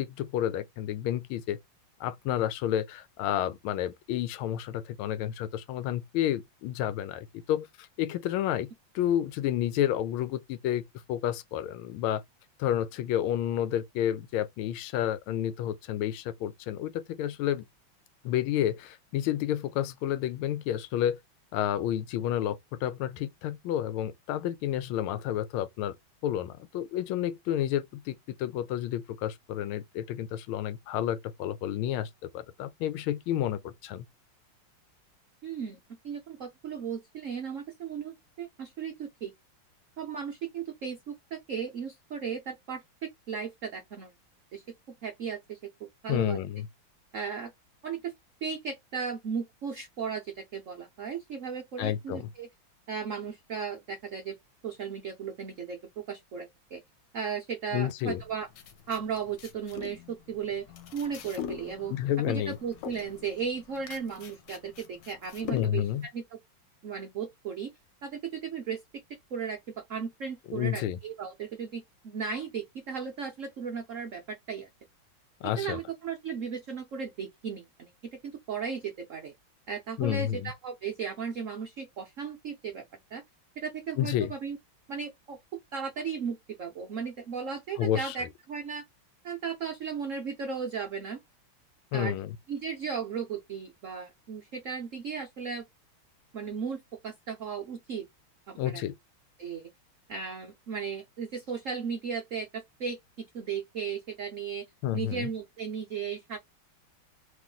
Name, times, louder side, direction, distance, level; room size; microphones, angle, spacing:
voice 1, 0.0-1.6 2.0-8.7 8.9-10.8 11.1-12.2 12.6-17.6 18.2-21.2 21.5-25.9 26.2-34.0 46.1-46.7 51.8-52.3 57.7-58.2 61.9-62.6 65.5-66.1 70.5-71.0 75.4-75.8 80.0-80.5 84.0-84.3 87.8-88.1 91.9-92.3 98.6-98.9 104.8-105.3, left 11 dB, 85° left, 1.4 m, -30 dB
voice 2, 35.4-39.3 40.0-44.1 44.5-44.6 45.0-46.4 47.1-47.5 47.8-48.1 48.4-52.5 52.9-54.4 54.6-56.8 57.1-58.5 58.9-60.7 60.9-61.9 62.3-66.2 66.8-67.7 68.0-68.8 69.3-74.7 75.4-79.3 79.7-82.8 83.1-83.2 83.6-84.6 84.9-85.4 85.7-88.8 89.2-91.2 91.9-92.1 92.5-95.6 96.3-98.1 98.5-98.8 99.4-99.7 100.1-104.7 104.9-106.4, right 6 dB, 75° right, 0.7 m, -36 dB
Apples slicing, 58.1-66.0, left 8 dB, 65° left, 1.3 m, -43 dB
3.1 x 3.0 x 3.7 m
omnidirectional pair, 2.2 m